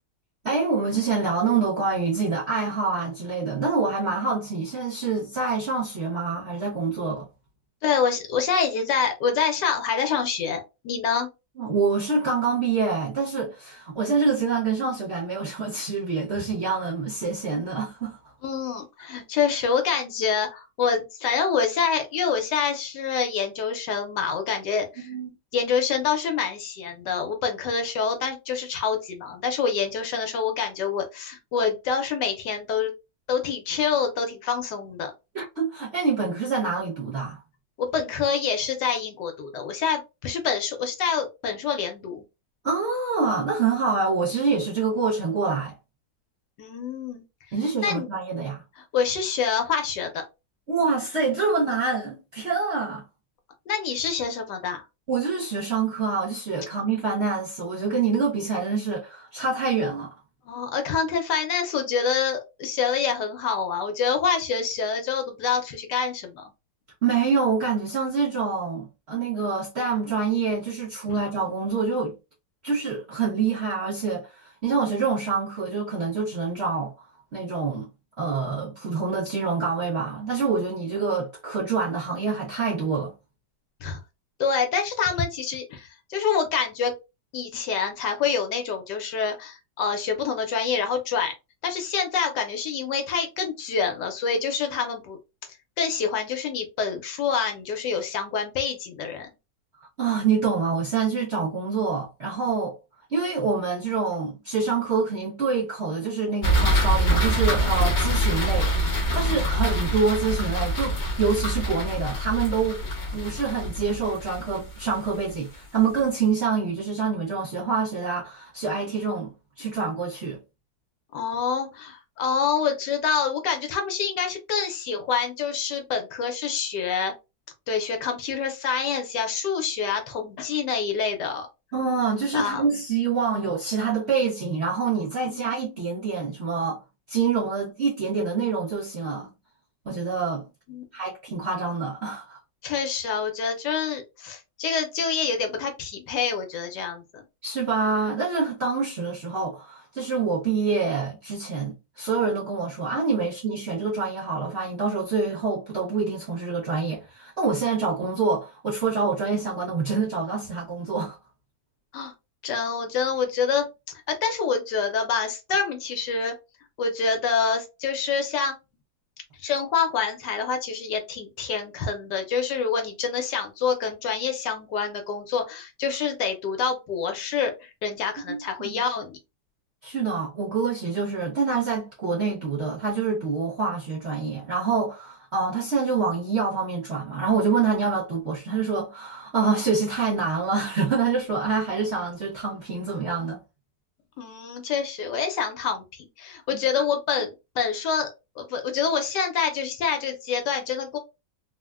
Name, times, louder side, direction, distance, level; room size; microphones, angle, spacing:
voice 1, 0.4-7.3 11.6-18.2 25.0-25.3 35.3-37.4 42.6-45.7 47.5-48.6 50.7-53.0 55.1-60.1 67.0-72.1 72.6-76.9 77.3-77.9 78.2-83.1 100.0-102.7 103.1-112.8 113.1-119.3 119.6-120.4 131.7-136.8 137.1-139.3 139.9-140.5 140.9-142.4 147.4-161.2 178.3-178.8 179.8-193.4 196.8-196.9, right 5 dB, 55° right, 0.7 m, -26 dB
voice 2, 7.8-11.3 18.4-25.1 25.5-32.9 33.3-35.1 37.8-42.2 46.6-47.2 47.8-48.1 48.9-50.2 53.7-54.8 60.5-66.5 83.8-84.0 84.4-86.9 87.3-91.3 91.6-95.2 95.8-99.3 121.1-127.1 127.7-131.5 132.3-132.6 135.2-135.4 140.7-140.8 142.6-147.2 161.9-162.1 162.4-163.7 164.1-166.3 166.8-168.5 169.4-179.2 194.2-198.1 198.4-201.0, left 6 dB, 75° left, 1.2 m, -26 dB
sound 1, 106.4-115.5, equal, 55° left, 0.5 m, -25 dB
3.5 x 2.1 x 2.3 m
omnidirectional pair, 2.0 m